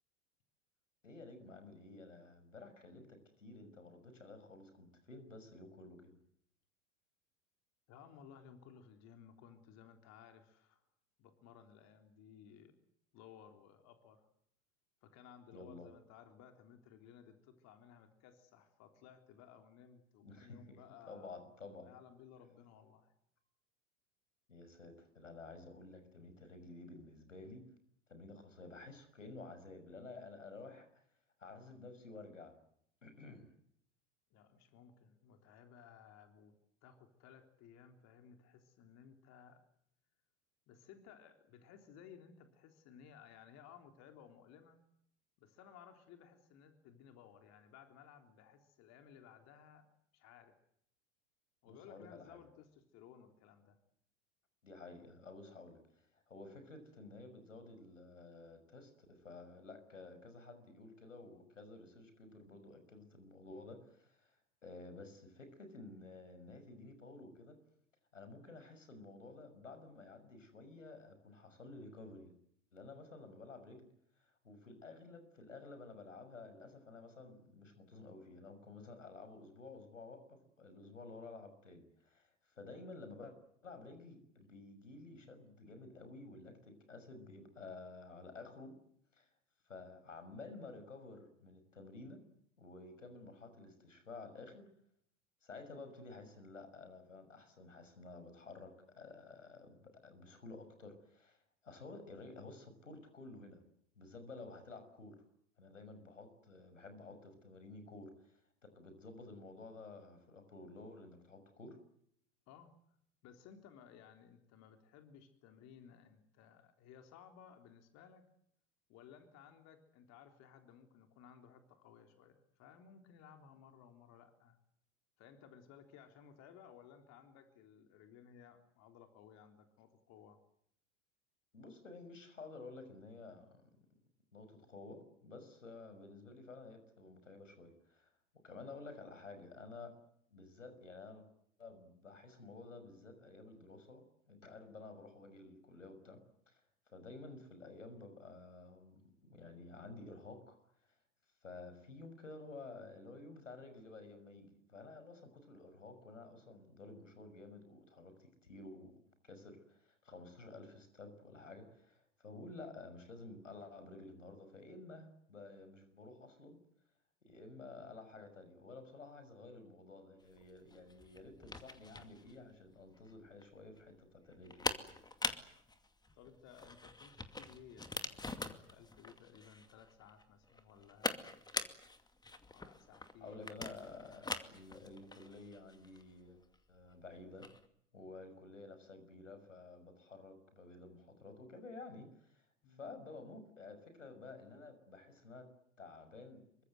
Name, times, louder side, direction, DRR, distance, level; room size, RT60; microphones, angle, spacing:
voice 1, 1.0-6.2 15.5-15.9 20.2-20.8 21.1-21.9 24.5-27.7 28.1-30.9 31.4-32.6 33.0-33.5 51.7-52.4 54.6-67.6 68.1-72.3 72.7-73.9 74.2-83.3 83.6-88.8 89.1-89.3 89.7-92.2 92.6-94.7 95.4-103.6 104.0-105.2 105.6-108.4 108.7-111.8 131.5-133.7 134.3-138.1 138.4-139.9 140.3-141.2 141.6-146.2 146.5-146.6 146.9-150.6 151.4-158.9 159.2-166.6 167.2-174.8 183.2-186.4 186.7-187.5 187.9-195.5 195.8-196.4, left 3 dB, 85° left, 9 dB, 6.1 m, -52 dB
voice 2, 7.9-10.8 11.2-12.8 13.1-14.3 15.0-21.4 21.8-23.1 34.3-36.5 36.8-39.6 40.7-44.8 45.4-49.9 50.1-50.6 51.6-53.8 112.5-112.7 113.2-118.2 118.9-124.6 125.2-130.4 176.1-181.3 182.5-183.4 192.6-192.9, left 8 dB, 45° left, 6 dB, 3.8 m, -59 dB
sound 1, 170.3-187.7, left 3 dB, 10° left, 2.4 m, -44 dB
27.5 x 24.0 x 7.9 m, 0.72 s
figure-of-eight pair, 85°, 37 cm